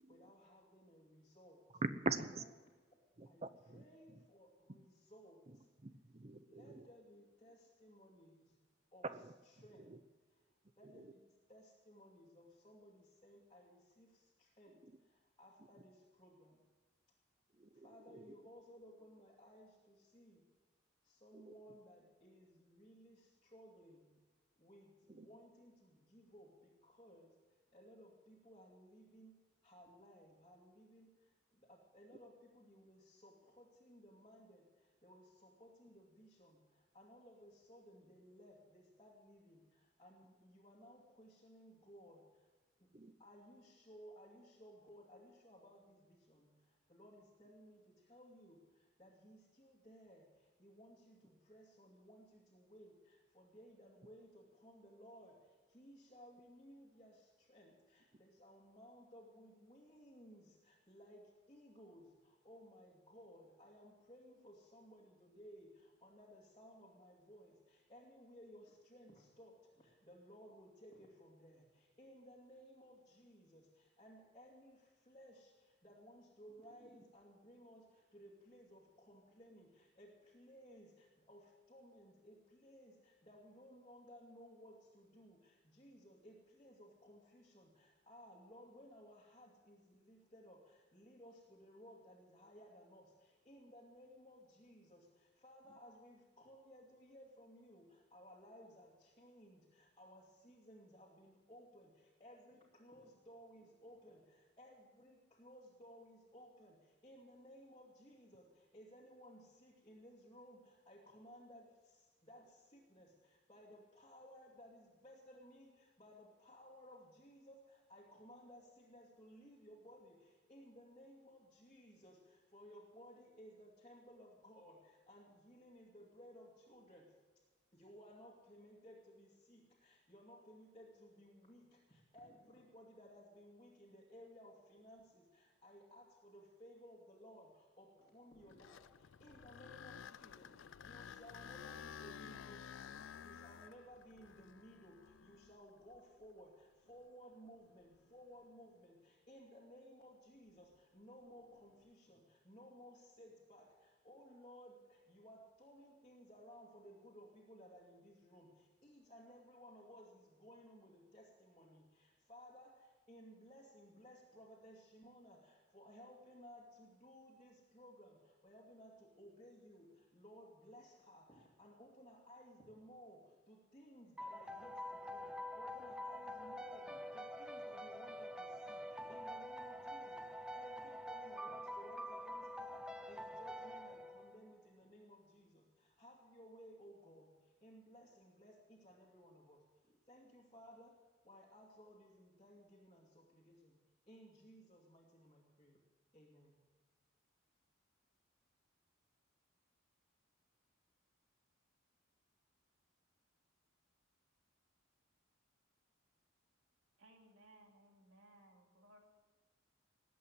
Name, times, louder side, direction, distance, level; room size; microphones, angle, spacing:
voice 1, 0.1-1.8 3.2-3.4 3.7-5.7 6.5-8.6 8.9-9.1 9.4-9.9 10.3-10.4 10.8-16.6 17.7-20.5 21.0-24.1 24.6-29.4 29.6-42.5 42.8-42.9 43.2-127.2 127.7-193.8 194.1-195.8 196.1-196.6, equal, 25° left, 2.5 m, -60 dB
voice 2, 1.8-2.5 3.2-3.8 5.5-5.6 5.8-6.9 9.0-9.3 9.8-10.0 10.8-11.1 14.8-14.9 17.5-18.3 21.3-21.5 25.1-25.3 42.9-43.1, right 3 dB, 35° right, 0.8 m, -44 dB
sound 1, 138.3-146.4 147.0-147.1 147.8-148.0 151.5-151.8, left 8 dB, 80° left, 0.4 m, -54 dB
sound 2, 174.2-184.6, equal, 5° right, 0.5 m, -47 dB
voice 3, 207.0-209.0, right 1 dB, 80° right, 2.8 m, -63 dB
20.5 x 8.5 x 7.9 m
head